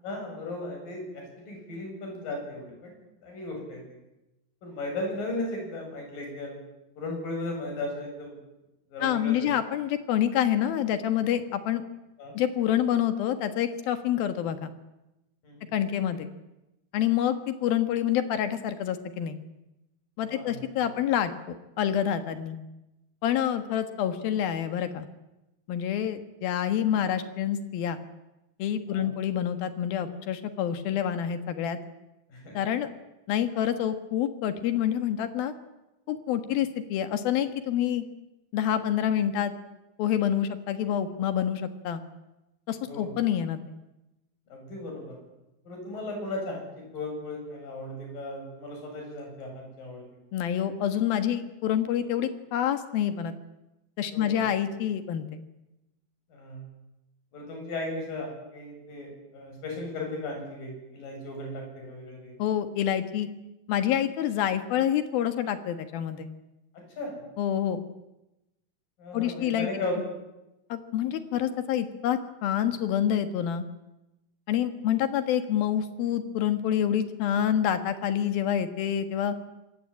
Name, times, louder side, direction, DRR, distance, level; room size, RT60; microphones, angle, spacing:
voice 1, 0.0-3.0 3.2-4.0 4.6-6.6 7.0-8.4 8.9-9.5 12.2-12.4 15.4-15.7 20.2-20.6 28.9-29.0 32.3-32.6 42.9-43.1 44.5-45.2 45.7-50.1 54.1-54.5 56.3-56.6 57.3-62.3 67.0-67.2 69.0-70.0, left 2 dB, 70° left, 2 dB, 9.3 m, -36 dB
voice 2, 9.0-11.8 12.3-14.7 15.7-16.3 16.9-19.4 20.2-22.6 23.2-25.1 25.7-28.0 28.6-31.8 32.5-32.9 33.3-35.5 36.1-38.0 38.5-39.5 40.0-42.0 42.7-43.6 50.3-53.3 54.0-55.3 62.4-63.3 63.7-66.3 67.4-67.8 69.1-69.7 70.7-73.6 74.5-79.4, left 10 dB, 90° left, 9 dB, 3.4 m, -27 dB
25.5 x 20.5 x 8.7 m, 0.96 s
omnidirectional pair, 4.1 m